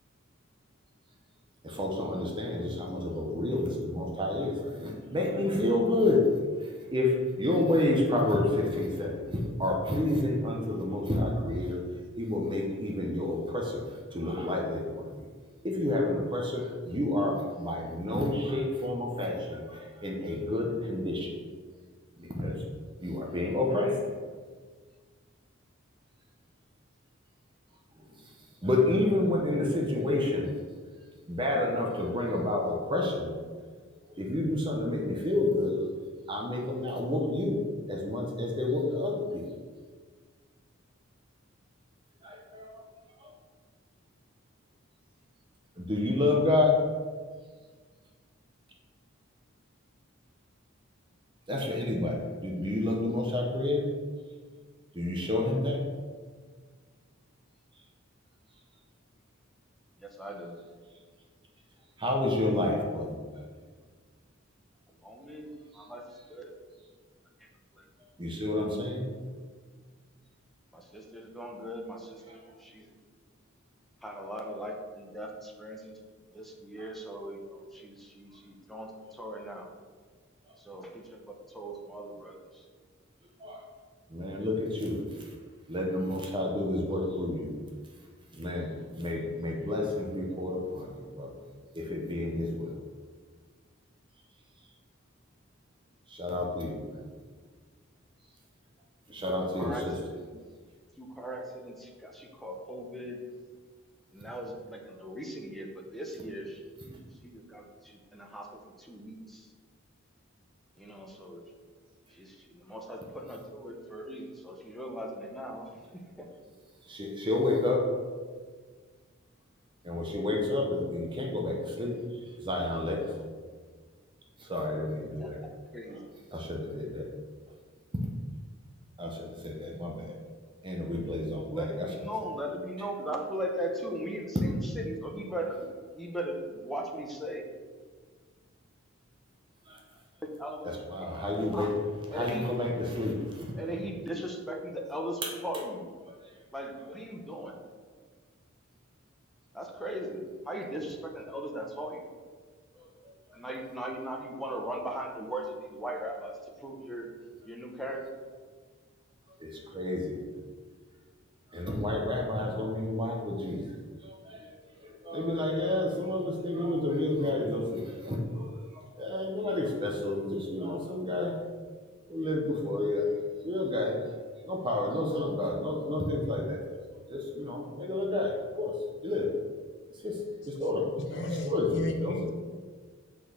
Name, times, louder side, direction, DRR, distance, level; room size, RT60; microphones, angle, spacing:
voice 1, 1.6-6.2 6.6-11.8 12.2-15.1 15.6-21.3 22.2-22.6 23.0-24.0 28.0-28.1 28.6-30.5 31.3-33.3 34.2-35.8 36.3-37.6 37.9-39.4 42.2-42.8 43.2-43.3 45.8-46.7 51.5-53.9 54.9-55.8 62.0-63.4 68.2-69.1 72.3-72.4 83.4-83.6 84.1-85.3 85.7-87.5 88.3-91.3 91.7-92.7 96.1-97.0 99.1-99.9 116.9-117.8 119.8-122.0 122.4-123.1 124.4-125.4 126.3-127.1 129.0-130.1 130.6-131.9 139.7-139.8 140.9-141.7 142.1-143.6 146.2-146.3 153.0-153.1 159.4-160.2 161.5-163.8 164.0-164.5 164.8-171.4 172.1-173.1 173.4-173.9 174.4-176.8 177.1-178.7 179.0-179.3 180.0-180.2 180.4-180.8 181.4-182.3, left 2 dB, 25° right, 0 dB, 0.9 m, -30 dB
voice 2, 60.0-60.6 65.0-66.0 66.3-66.5 67.4-67.5 67.7-67.8 70.7-72.9 74.0-76.0 76.3-79.7 80.6-82.6 99.5-99.8 100.1-100.4 101.0-103.2 104.1-109.5 110.8-111.4 112.1-116.3 124.7-124.9 125.2-125.3 125.7-126.0 131.5-137.4 140.2-141.1 141.3-141.8 142.1-142.5 143.5-145.9 146.5-147.6 149.5-152.1 153.3-157.1 157.4-158.2, right 1 dB, ahead, 1 dB, 0.9 m, -39 dB
voice 3, 181.1-182.3, left 1 dB, 60° left, 6 dB, 0.7 m, -33 dB
6.0 x 4.1 x 6.2 m, 1.5 s
head